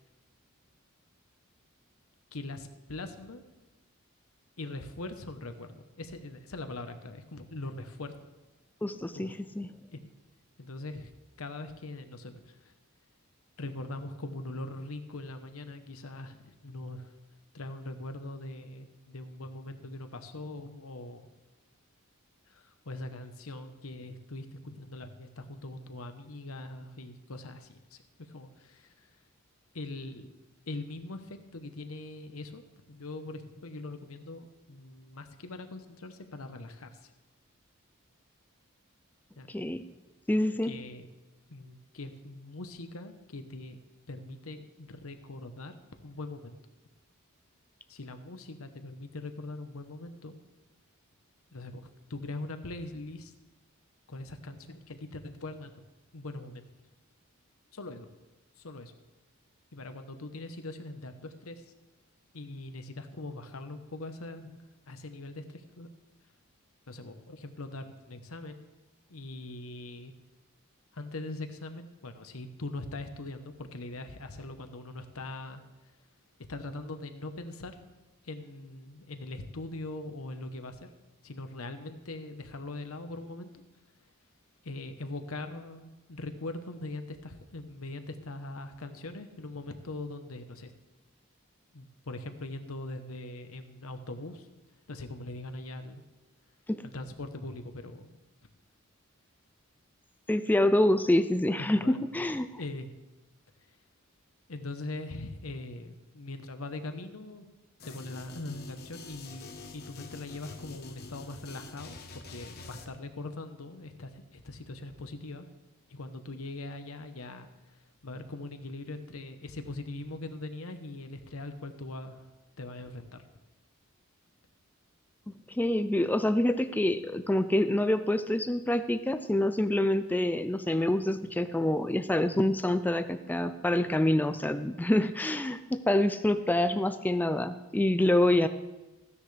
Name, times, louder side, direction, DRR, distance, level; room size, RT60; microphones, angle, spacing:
voice 1, 2.3-3.4 4.6-8.2 9.1-9.3 9.9-10.1 10.6-11.1 11.4-12.7 13.6-17.1 17.5-21.3 22.5-28.0 28.3-29.1 29.7-30.3 30.7-37.0 39.4-39.5 40.6-41.1 41.5-43.8 44.1-45.7 46.0-46.6 47.9-50.3 51.5-53.3 54.1-55.8 56.1-56.6 57.7-58.1 58.6-58.9 59.7-61.6 62.3-65.9 66.9-68.7 69.1-70.1 70.9-75.6 76.5-77.8 78.2-80.9 81.2-83.5 84.6-90.7 91.7-94.5 94.9-96.0 96.8-98.1 101.6-102.0 102.6-102.9 104.5-107.5 107.8-115.5 115.9-117.5 118.0-122.3 122.6-123.2, left 2 dB, 80° left, 8 dB, 1.0 m, -41 dB
voice 2, 8.8-9.7 39.5-39.8 40.3-40.7 96.7-96.8 100.3-102.5 125.5-138.5, left 1 dB, 10° left, 11 dB, 0.3 m, -26 dB
sound 1, 107.8-112.8, left 4 dB, 45° left, 1.2 m, -47 dB
15.0 x 9.9 x 3.4 m, 1.1 s
head